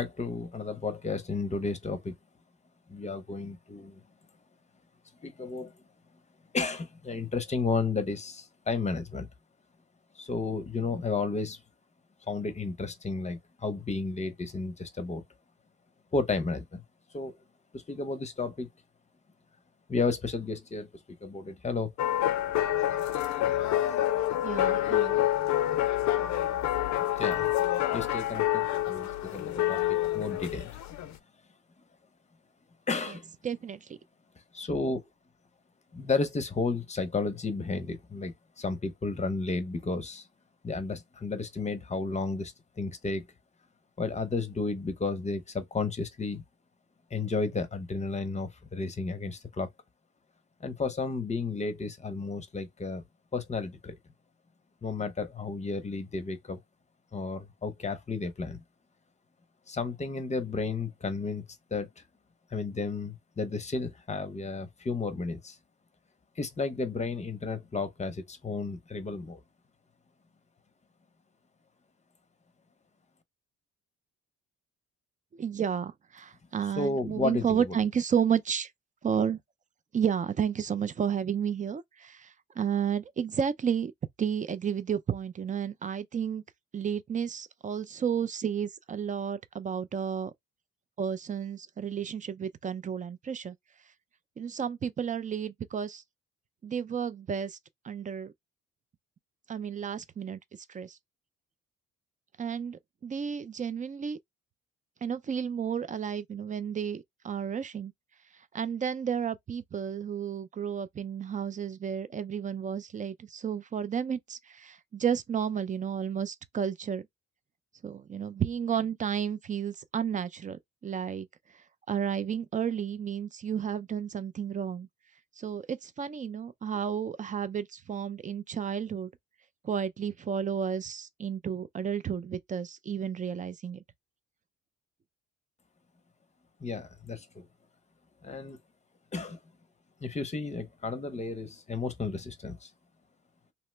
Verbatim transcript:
Back to another podcast. In today's topic, we are going to speak about an interesting one, that is time management. So, you know, I've always found it interesting, like how being late isn't just about poor time management. So, to speak about this topic, we have a special guest here to speak about it. Hello. Yeah, hi. Yeah, please stay connected and speak about the topic more detail. Yes, definitely. So, there is this whole psychology behind it. Like some people run late because they under- underestimate how long these things take, while others do it because they subconsciously enjoy the adrenaline of racing against the clock. And for some, being late is almost like a personality trait. No matter how early they wake up or how carefully they plan, something in their brain convinced that I mean them that they still have a few more minutes. It's like the brain internet clock has its own rebel mode. Yeah. And So, what moving do you think forward, about it? thank you so much for, yeah, thank you so much for having me here. And exactly, I agree with your point, you know, and I think lateness also says a lot about a person's relationship with control and pressure. You know, some people are late because they work best under, I mean, last minute stress. And they genuinely, you know, feel more alive, you know, when they are rushing. And then there are people who grow up in houses where everyone was late. So for them, it's just normal, you know, almost culture. So, you know, being on time feels unnatural. Like arriving early means you have done something wrong. So it's funny, you know, how habits formed in childhood quietly follow us into adulthood with us even realizing it. Yeah, that's true. And if you see, like another layer is emotional resistance.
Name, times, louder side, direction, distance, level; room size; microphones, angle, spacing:
voice 1, 0.0-2.1 2.9-4.0 5.2-5.7 6.5-9.3 10.2-11.6 12.3-15.2 16.1-16.8 17.1-17.3 17.7-18.7 19.9-20.9 21.2-21.9 27.0-27.5 27.9-30.7 32.9-33.3 34.5-35.0 35.9-40.3 40.6-43.2 44.0-46.4 47.1-49.7 50.6-53.0 53.3-54.0 54.8-56.6 57.1-58.6 59.7-61.4 61.7-62.0 62.5-65.6 66.4-69.4 76.8-77.7 136.6-137.5 138.2-138.6 139.1-139.4 140.0-142.7, left 3 dB, 25° left, 0.7 m, -32 dB
sound 1, 22.0-31.2, left 13 dB, 70° left, 0.5 m, -27 dB
voice 2, 24.4-25.2 33.4-33.8 75.3-78.7 79.0-79.4 79.9-83.9 84.2-86.4 86.7-90.3 91.0-93.5 94.4-96.0 96.6-97.6 97.8-98.3 99.5-100.4 100.7-101.0 102.4-104.2 105.0-107.9 108.5-117.1 117.8-121.3 121.9-124.9 125.4-129.1 129.6-133.8, right 8 dB, 25° right, 0.4 m, -32 dB
2.9 x 2.0 x 3.2 m
cardioid pair, 90°, 30 cm